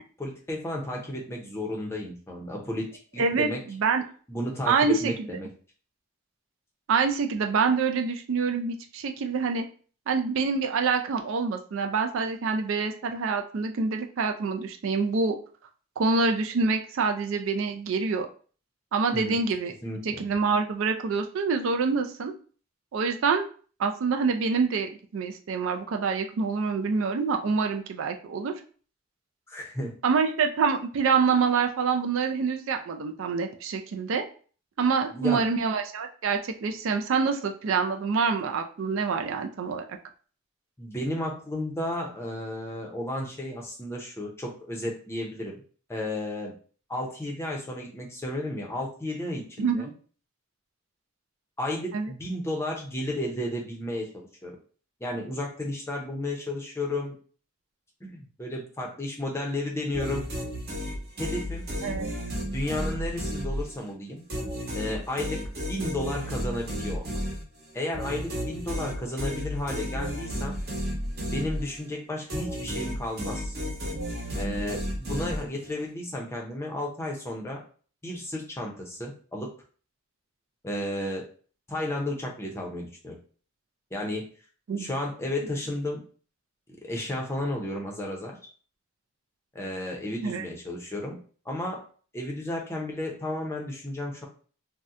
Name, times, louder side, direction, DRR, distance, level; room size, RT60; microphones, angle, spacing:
voice 1, 0.2-3.6 4.3-5.5 19.1-19.4 19.8-20.2 29.5-29.9 35.1-35.4 40.8-45.5 45.9-46.5 46.9-49.9 51.6-54.6 55.0-57.1 58.0-60.2 61.2-61.7 62.5-64.2 64.7-65.4 65.7-67.0 67.7-70.6 71.3-73.6 74.3-77.6 78.0-79.5 80.6-81.2 81.7-83.1 83.9-84.3 84.8-86.0 86.8-88.3 89.5-91.2 91.5-91.8 92.1-94.3, left 1 dB, 10° left, -1 dB, 0.6 m, -33 dB
voice 2, 3.2-4.0 4.7-5.4 6.9-9.6 10.1-15.4 16.0-18.3 18.9-19.7 20.0-22.3 22.9-23.5 23.8-28.5 30.0-34.3 34.8-39.8 49.6-49.9 51.9-52.1 61.8-62.1 84.7-84.9 90.2-90.4, right 5 dB, 65° right, 5 dB, 0.4 m, -26 dB
future house, 59.9-63.9 64.3-71.9 72.3-75.8, equal, 45° right, 1.0 m, -33 dB
2.7 x 2.1 x 3.5 m, 0.41 s
head